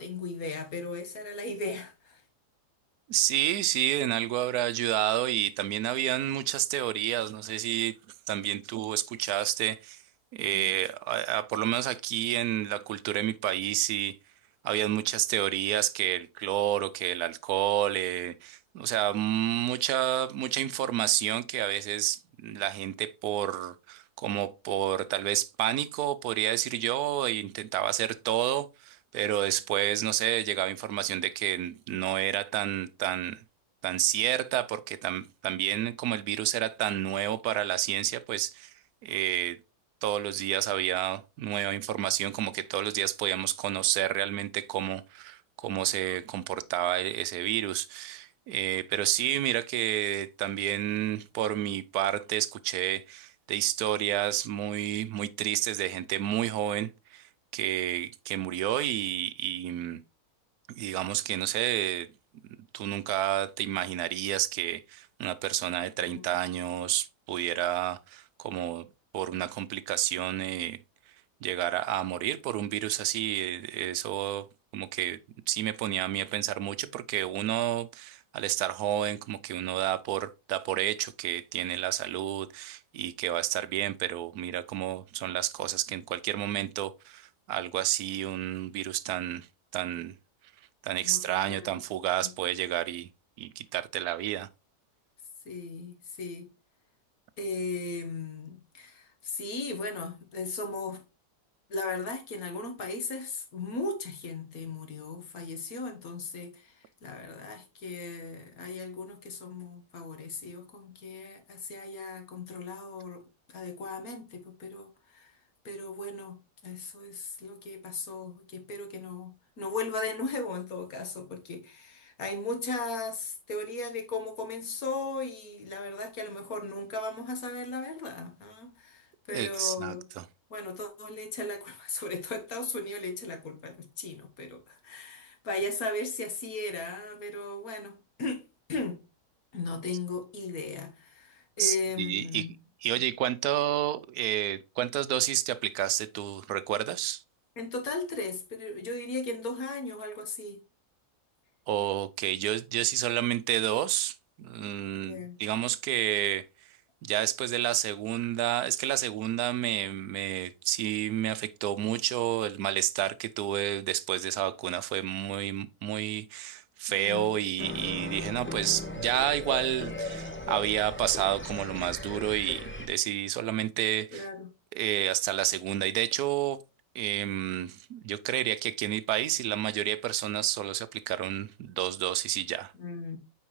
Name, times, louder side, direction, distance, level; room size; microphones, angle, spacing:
voice 1, 0.0-2.2 10.5-10.7 66.0-66.2 91.0-91.2 91.5-91.7 92.2-92.3 95.5-96.5 97.4-101.0 101.7-106.7 107.0-113.2 113.5-115.3 115.7-130.0 130.5-138.4 138.7-139.0 139.5-142.5 147.6-150.6 154.9-155.4 166.9-167.3 174.1-174.5 182.8-183.2, left 3 dB, 65° left, 1.8 m, -36 dB
voice 2, 3.1-7.9 8.3-10.0 10.3-14.2 14.6-33.4 33.8-38.7 39.0-39.6 40.0-57.2 57.5-60.0 60.8-62.1 62.7-68.9 69.1-70.8 71.4-74.5 74.7-75.2 75.5-89.5 89.7-90.2 90.8-93.1 93.4-94.5 129.3-130.2 141.6-142.5 142.8-147.2 151.7-156.5 157.0-174.3 174.7-176.6 176.9-182.7, right 13 dB, 80° right, 1.1 m, -30 dB
sound 1, 167.6-172.9, left 2 dB, 10° left, 0.6 m, -37 dB
8.8 x 4.7 x 3.1 m
omnidirectional pair, 1.7 m